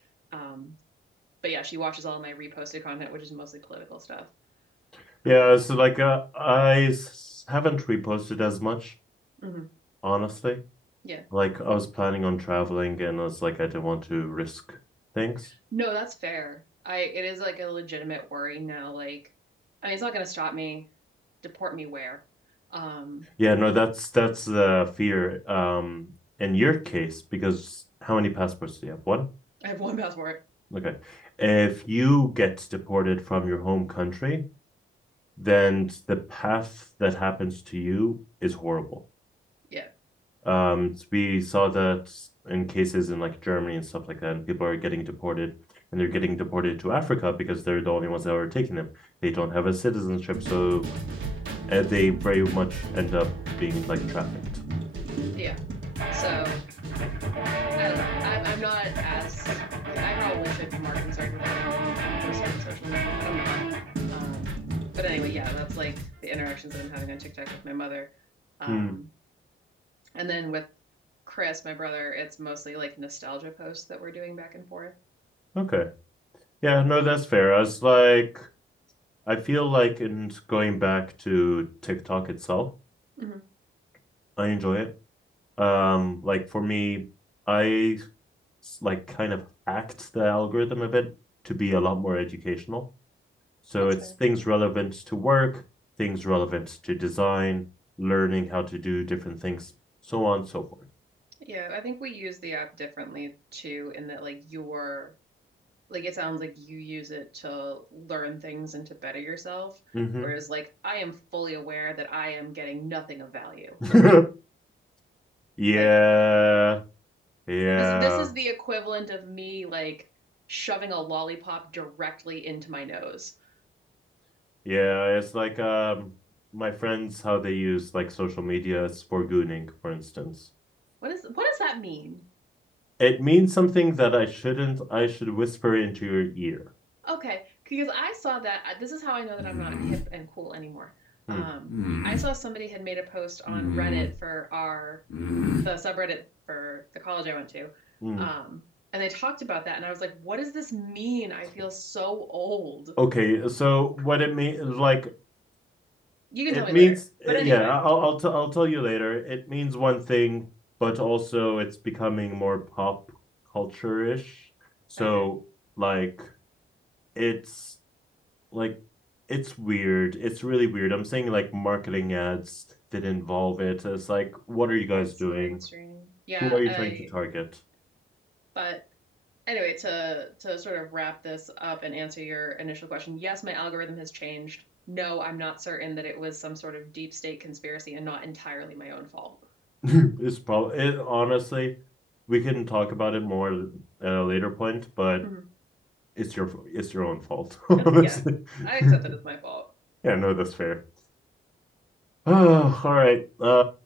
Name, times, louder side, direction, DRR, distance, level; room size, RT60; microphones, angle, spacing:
voice 1, 0.3-0.7 1.4-4.2 5.2-5.4 9.4-9.7 11.0-11.3 15.7-19.2 19.8-20.8 21.5-22.2 22.7-23.3 29.6-30.3 39.7-39.9 46.1-46.3 55.4-55.6 56.1-56.6 57.8-59.6 59.9-63.6 64.1-64.6 65.0-65.9 66.2-68.1 68.6-69.1 70.1-70.6 71.3-74.9 83.2-83.4 94.0-94.1 101.5-105.1 105.9-109.7 110.2-113.8 115.7-115.9 117.7-119.9 120.5-123.3 131.0-132.2 137.0-137.4 137.7-140.9 141.3-141.7 142.0-145.0 145.6-147.7 148.2-148.6 148.9-152.9 156.3-156.9 157.3-157.7 165.0-165.2 175.3-177.2 178.6-178.8 179.5-184.6 184.9-189.4 195.2-195.4 198.0-198.2 198.6-199.6, right 3 dB, 50° right, 1 dB, 2.1 m, -33 dB
voice 2, 4.9-8.9 10.0-10.6 11.3-14.8 15.2-15.5 23.4-26.1 26.4-29.2 30.7-34.4 35.4-38.1 38.4-39.0 40.4-43.9 44.2-45.5 45.9-48.9 49.2-50.8 51.7-53.3 53.6-54.3 68.7-68.9 75.5-75.9 76.6-78.5 79.3-82.7 84.4-84.9 85.6-87.0 87.5-88.0 88.6-89.4 89.7-91.1 91.4-92.8 93.7-95.6 96.0-97.6 98.0-99.7 100.1-100.6 109.9-110.3 113.8-114.3 115.6-116.8 117.5-118.3 124.6-126.1 126.5-130.3 133.0-136.6 141.3-141.4 148.0-148.2 153.0-155.1 156.5-156.9 157.2-160.4 160.8-161.7 161.9-162.9 163.5-164.4 164.9-165.4 165.8-166.3 167.2-167.7 168.5-168.7 169.3-172.6 172.9-175.6 176.4-177.4 189.8-191.7 192.3-193.7 194.0-195.2 196.2-198.2 198.5-198.9 200.0-200.8 202.3-203.6, left 1 dB, 5° left, 1 dB, 1.5 m, -24 dB
sound 1, 50.3-67.6, right 3 dB, 70° right, 2.5 m, -31 dB
sound 2, 139.4-140.1 141.7-142.3 143.5-144.2 145.1-145.7, left 4 dB, 80° left, 1.2 m, -28 dB
7.6 x 6.2 x 2.6 m, 0.26 s
cardioid pair, 75°, 21 cm